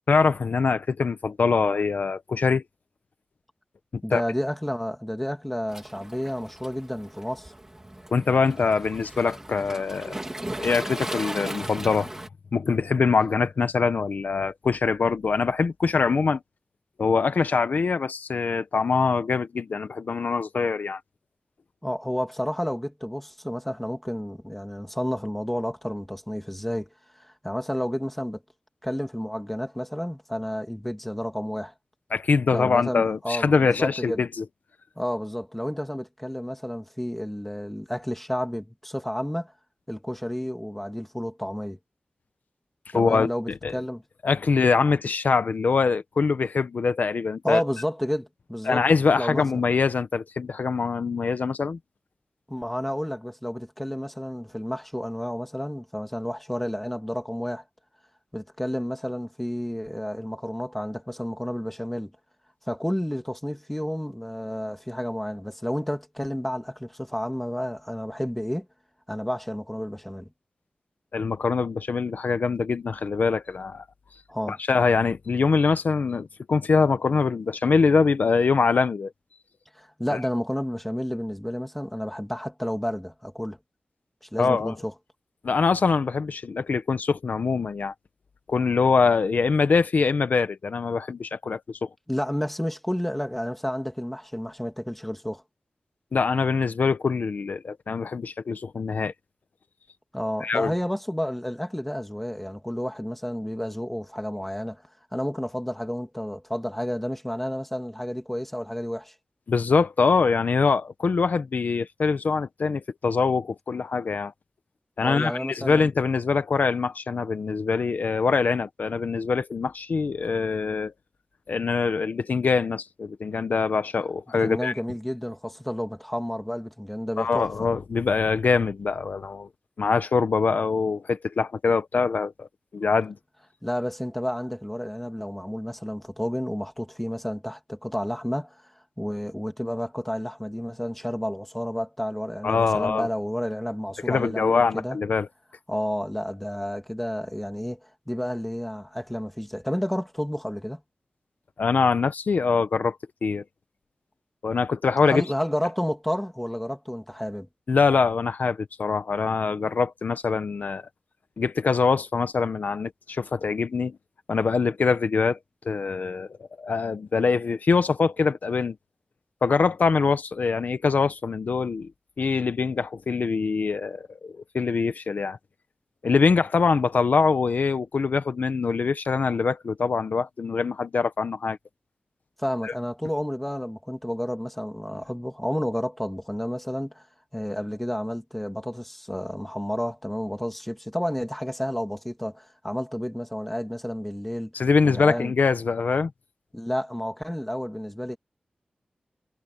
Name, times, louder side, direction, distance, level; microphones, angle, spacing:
voice 1, 0.1-2.6 4.1-4.2 8.1-10.2 10.6-12.1 12.5-16.4 17.0-21.0 32.1-34.4 42.9-43.3 43.6-43.7 44.2-47.6 48.7-51.8 71.1-73.8 74.5-79.1 84.4-84.7 85.4-87.9 88.5-91.9 96.1-99.1 100.4-100.7 109.5-114.3 115.0-120.9 121.5-124.7 127.2-129.5 129.8-132.5 132.7-133.2 142.4-143.1 144.1-145.3 151.6-153.4 154.4-155.2 157.7-160.9 161.4-164.0 164.3-165.4 165.6-166.3 166.6-168.8 169.4-171.9 172.2-175.4 176.0-181.6 182.6-182.7 194.5-196.1, left 5 dB, 80° left, 1.1 m, -23 dB
voice 2, 4.0-7.5 21.8-26.9 27.2-28.4 28.8-31.7 32.5-34.2 35.0-39.5 39.9-41.8 42.9-44.0 47.4-48.8 49.2-49.6 52.5-57.6 58.3-62.1 62.7-68.7 69.1-70.3 74.3-74.6 79.8-83.6 84.2-84.9 92.1-95.4 100.1-104.8 105.1-109.1 115.0-115.8 124.4-127.7 133.6-138.6 139.0-145.0 145.7-150.8 155.1-157.5 182.4-187.1 187.3-194.5 194.8-195.3 196.5-198.2, equal, 5° left, 2.1 m, -31 dB
Waves surf, 5.7-12.3, right 1 dB, 15° right, 2.8 m, -37 dB
wide cardioid pair, 105°, 3 cm